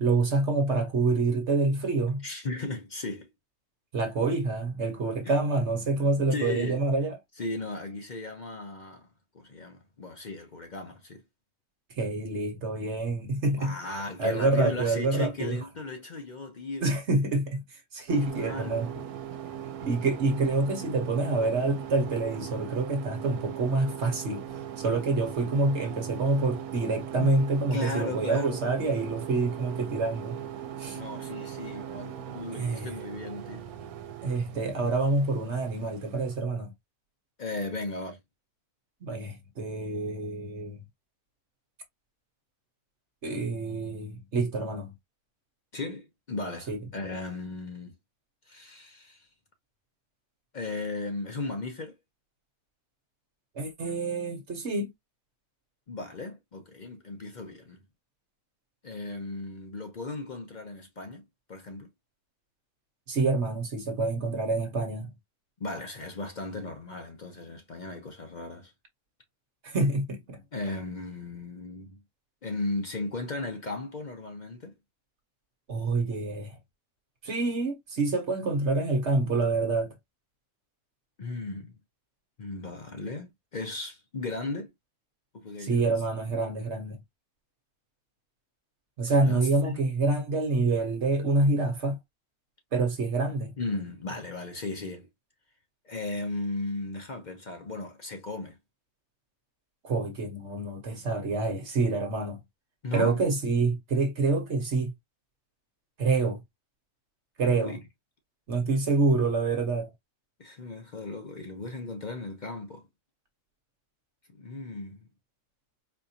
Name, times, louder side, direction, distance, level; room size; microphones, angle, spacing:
voice 1, 0.0-2.2 3.9-7.1 11.9-13.7 14.2-15.6 16.8-17.6 17.9-19.0 19.8-24.4 24.8-30.3 30.8-31.0 32.6-32.9 34.2-36.7 39.0-40.8 43.2-44.9 46.7-46.8 53.6-54.9 63.1-65.1 69.6-70.4 75.7-76.5 77.2-79.9 85.6-87.0 89.0-92.0 92.7-93.5 99.8-102.4 102.9-104.9 106.0-106.4 107.4-107.8 108.5-109.9, right 3 dB, 50° right, 1.2 m, -27 dB
voice 2, 2.2-3.3 5.2-5.4 6.3-6.8 7.4-9.1 9.3-11.2 13.6-16.9 18.2-18.8 27.2-27.3 27.7-28.6 30.9-33.7 37.4-38.2 45.7-47.9 48.5-49.3 50.5-51.9 55.9-57.8 58.8-61.2 61.5-61.9 65.6-68.7 70.5-72.0 72.4-74.7 81.2-81.7 82.4-84.7 85.3-85.8 89.0-89.8 93.6-95.1 95.8-98.6 102.8-103.1 107.5-107.8 110.4-112.8 114.3-115.0, left 3 dB, 50° left, 0.5 m, -36 dB
sound 1, 18.1-36.4, right 10 dB, 80° right, 1.1 m, -40 dB
4.3 x 2.5 x 2.7 m
omnidirectional pair, 1.6 m